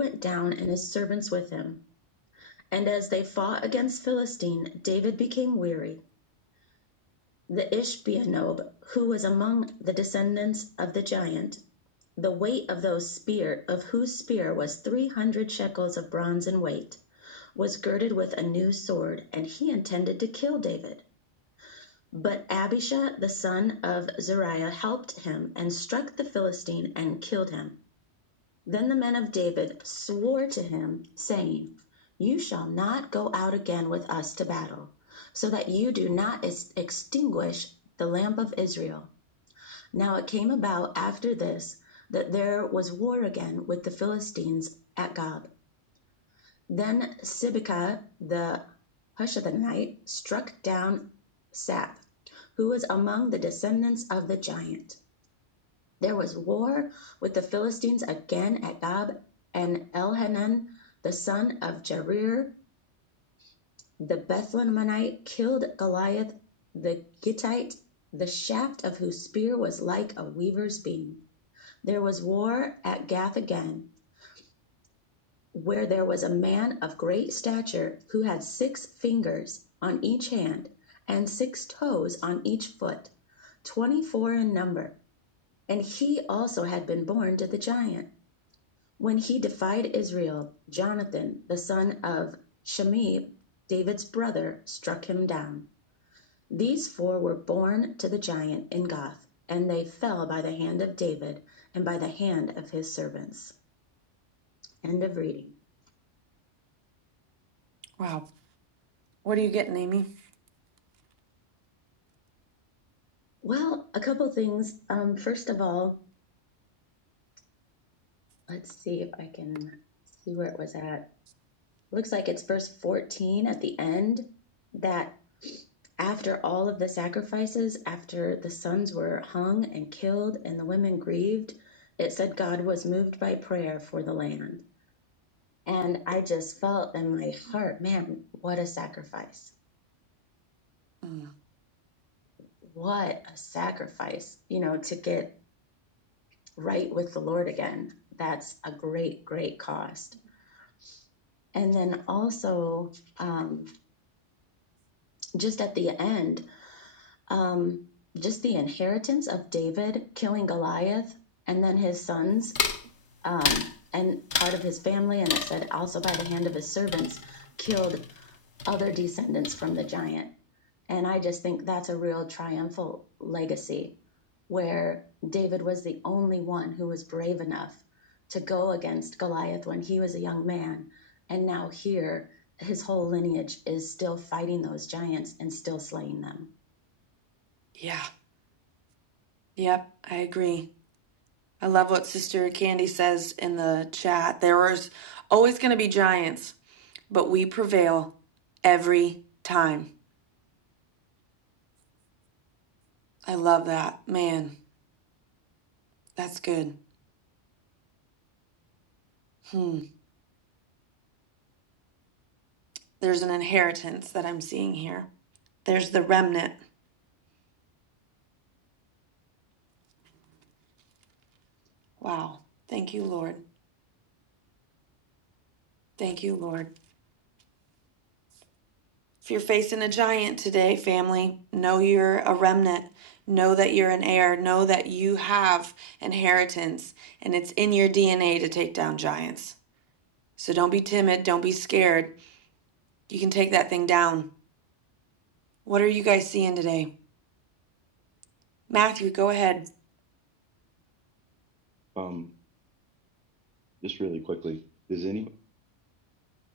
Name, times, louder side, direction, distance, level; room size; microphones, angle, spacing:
voice 1, 0.0-1.8 2.3-6.0 7.5-11.5 12.2-16.8 17.2-20.9 21.6-27.7 28.7-31.7 32.2-37.7 38.0-39.1 39.6-44.7 45.0-45.4 46.7-48.6 49.2-51.0 51.5-51.9 52.3-54.8 56.0-59.1 59.5-62.4 63.4-63.5 64.0-66.3 66.7-67.7 68.1-71.2 71.6-73.8 74.2-74.4 75.5-82.9 83.4-84.9 85.7-88.0 89.0-92.3 92.6-93.2 93.7-95.6 96.5-99.2 99.5-103.5 104.8-105.5 113.4-115.9 118.5-119.7 120.3-121.0 121.9-124.2 124.7-125.1 125.4-125.6 126.0-134.6 135.7-138.2 138.4-139.5 142.6-145.2 146.6-147.9 148.2-150.1 150.5-151.0 151.5-152.9 153.2-153.7 155.3-157.8 158.1-161.0 161.5-162.5 163.2-168.3 168.7-170.2 170.9-173.9 174.5-175.0 175.2-177.8 178.3-182.2 182.6-186.5, left 5 dB, 45° left, 0.6 m, -29 dB
voice 2, 109.3-110.1 141.0-141.3 187.8-188.1 189.6-190.6 191.6-196.5 197.1-198.1 198.6-199.1 199.4-199.9 203.3-204.5 206.2-206.7 209.5-209.8 213.0-215.0 215.7-216.5 222.0-222.4 222.7-223.4 226.0-226.7 229.3-239.5 240.4-242.1 243.1-244.3 245.7-246.9 248.7-249.6, right 8 dB, 60° right, 0.8 m, -24 dB
sound 1, 162.5-162.9 163.4-163.7 164.3-164.7 165.2-165.8 166.0-168.3 168.6-169.2 169.4-170.0, left 5 dB, 70° left, 1.2 m, -31 dB
voice 3, 252.0-252.3 253.8-254.6 254.9-255.3, right 2 dB, 10° right, 0.3 m, -32 dB
9.7 x 5.5 x 3.5 m
omnidirectional pair, 1.2 m